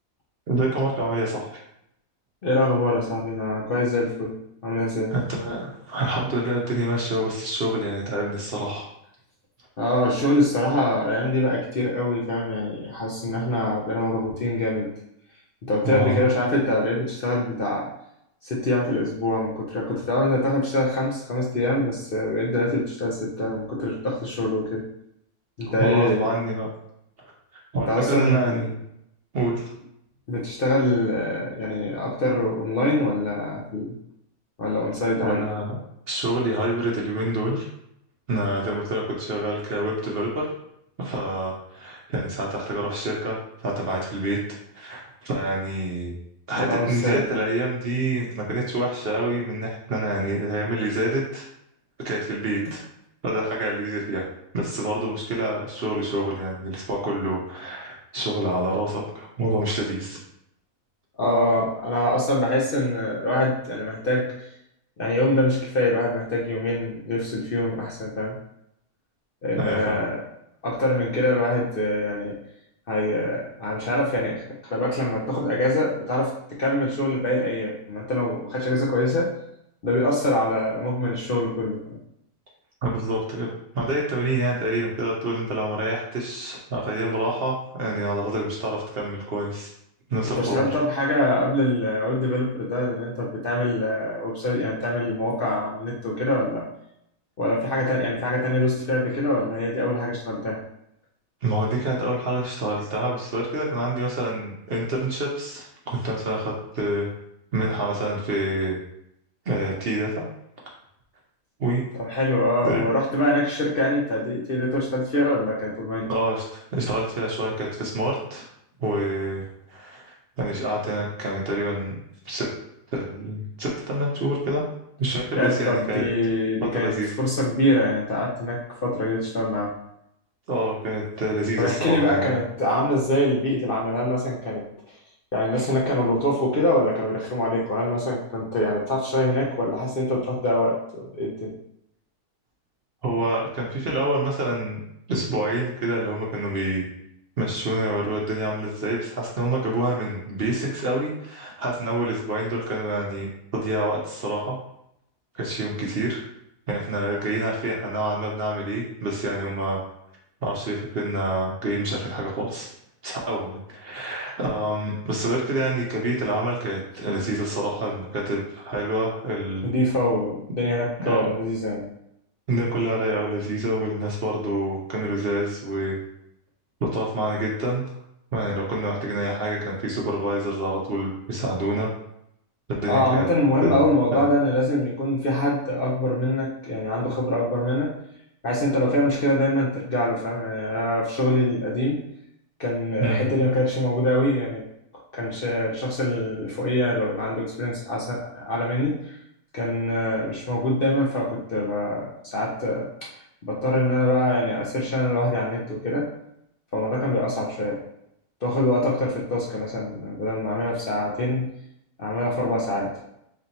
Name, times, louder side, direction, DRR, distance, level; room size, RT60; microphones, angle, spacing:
voice 1, 0.5-1.6 5.1-8.9 15.8-16.3 25.8-26.7 27.7-28.8 29.3-29.7 35.2-35.8 36.1-37.7 38.3-40.5 41.0-44.4 44.7-46.1 46.5-51.5 52.0-52.8 53.2-54.2 54.5-60.2 69.5-70.0 82.8-83.5 83.7-89.7 90.1-90.7 101.4-107.1 107.5-108.8 109.5-110.3 111.6-111.8 112.6-112.9 116.1-118.5 118.8-122.0 122.2-122.5 122.9-124.7 125.0-126.0 126.6-127.1 130.5-132.4 135.5-135.6 143.0-144.8 145.1-146.8 147.4-154.6 155.4-156.2 156.7-159.8 160.4-162.7 163.0-169.7 171.1-171.3 172.5-176.0 176.8-177.8 178.3-181.9 182.7-183.3 183.6-184.2 193.0-193.2, right 1 dB, 50° right, -2 dB, 0.8 m, -27 dB
voice 2, 2.4-4.3 4.6-5.1 9.8-14.9 15.6-17.9 18.4-24.8 25.6-26.3 27.9-28.6 30.3-33.9 34.6-35.5 46.5-47.5 61.2-64.5 65.0-68.4 69.4-70.2 70.6-72.4 72.9-74.4 74.7-79.3 79.8-82.0 90.2-96.7 97.4-100.6 112.0-116.0 125.3-129.7 131.6-134.6 135.3-141.5 169.6-171.9 182.9-187.9 188.4-192.0 192.6-194.6 195.1-199.2 199.5-203.1 203.4-206.1 206.7-207.8 208.4-211.5 212.0-213.1, left 1 dB, 50° left, -4 dB, 0.7 m, -24 dB
3.3 x 2.8 x 3.9 m, 0.77 s
omnidirectional pair, 1.5 m